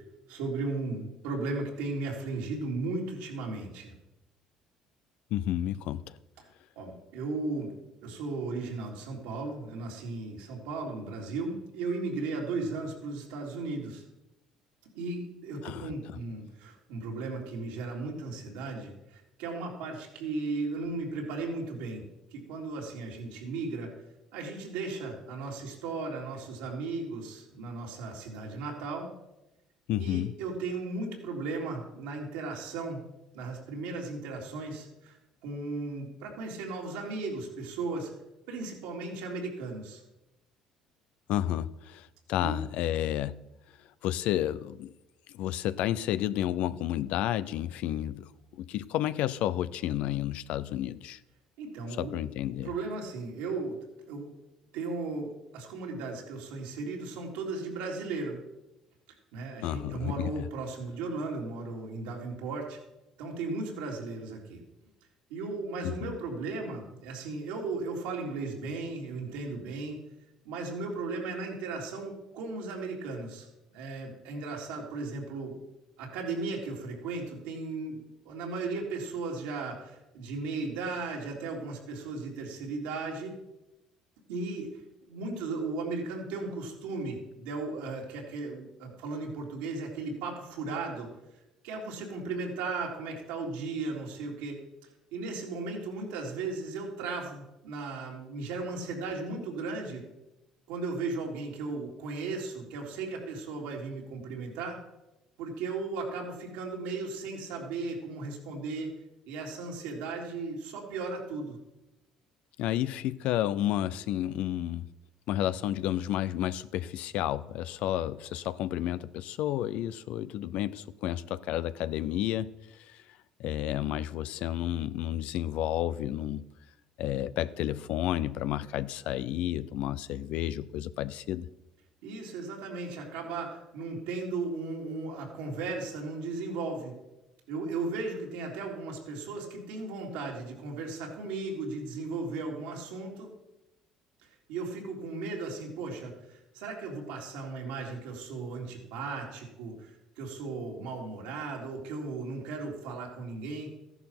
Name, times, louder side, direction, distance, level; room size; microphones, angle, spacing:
voice 1, 0.3-3.9 6.8-7.7 8.0-14.0 14.9-22.0 22.3-23.9 24.3-29.1 30.0-33.0 33.3-35.2 35.4-38.1 38.5-40.0 42.4-42.6 51.6-52.1 52.6-53.8 54.1-54.3 54.7-58.4 59.3-62.8 63.2-64.6 65.3-70.0 70.4-75.5 76.0-83.3 84.3-84.8 85.1-91.1 91.6-94.6 95.1-100.0 100.7-104.8 105.4-108.9 109.3-111.6 132.0-137.0 137.5-143.3 144.5-153.7, right 3 dB, 85° right, 3.7 m, -36 dB
voice 2, 5.3-6.2 15.6-16.2 29.9-30.3 41.3-43.4 44.0-44.9 45.3-51.2 51.9-52.7 59.6-60.3 65.8-65.9 112.6-114.9 115.3-122.5 122.8-123.0 123.4-126.4 127.0-131.5, left 12 dB, 75° left, 0.6 m, -31 dB
14.0 x 11.0 x 6.0 m
supercardioid pair, 80°, 2 cm